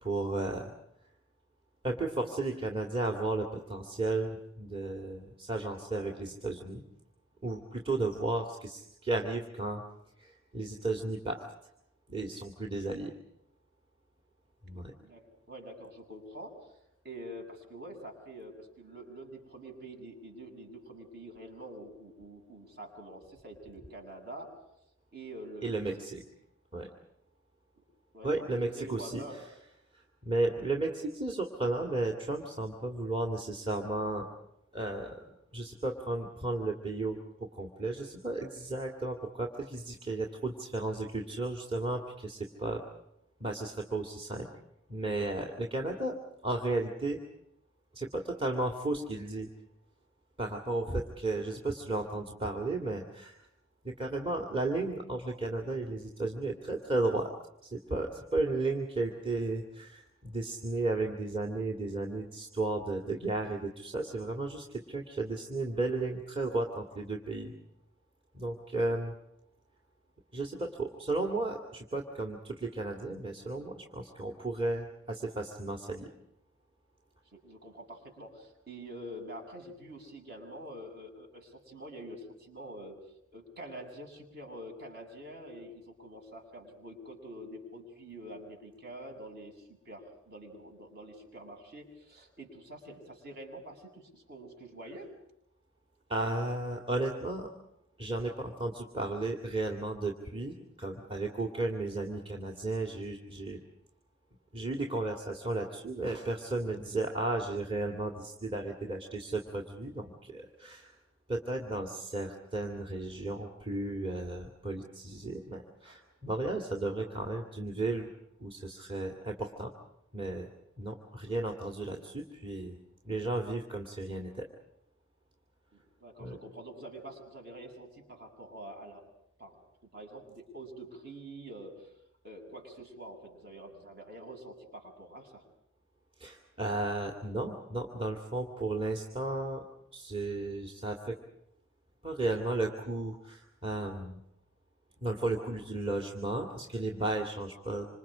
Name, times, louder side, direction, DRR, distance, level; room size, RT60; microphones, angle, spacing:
voice 1, 0.0-0.7 1.8-6.8 7.4-9.8 10.2-11.4 12.1-13.1 14.6-14.9 25.6-26.2 26.7-26.9 28.2-29.2 30.2-34.3 34.7-35.2 35.5-42.8 43.4-44.5 44.9-46.2 46.4-47.2 47.9-49.5 50.4-53.4 53.8-57.3 57.6-67.5 68.3-69.1 70.3-76.1 96.1-97.5 98.0-103.6 104.5-111.0 111.3-118.1 118.4-119.7 120.1-120.5 120.8-122.8 123.0-124.5 126.2-126.4 136.2-139.6 139.9-141.2 142.0-144.2 145.0-147.9, right 2 dB, 25° right, 1 dB, 2.3 m, -34 dB
voice 2, 14.7-16.5 17.0-24.5 25.1-25.8 28.1-29.4 77.3-83.0 83.3-95.1 125.7-129.0 129.4-129.6 129.9-131.9 132.2-135.4, right 1 dB, 50° right, 2 dB, 7.5 m, -46 dB
27.0 x 26.5 x 5.0 m, 0.81 s
head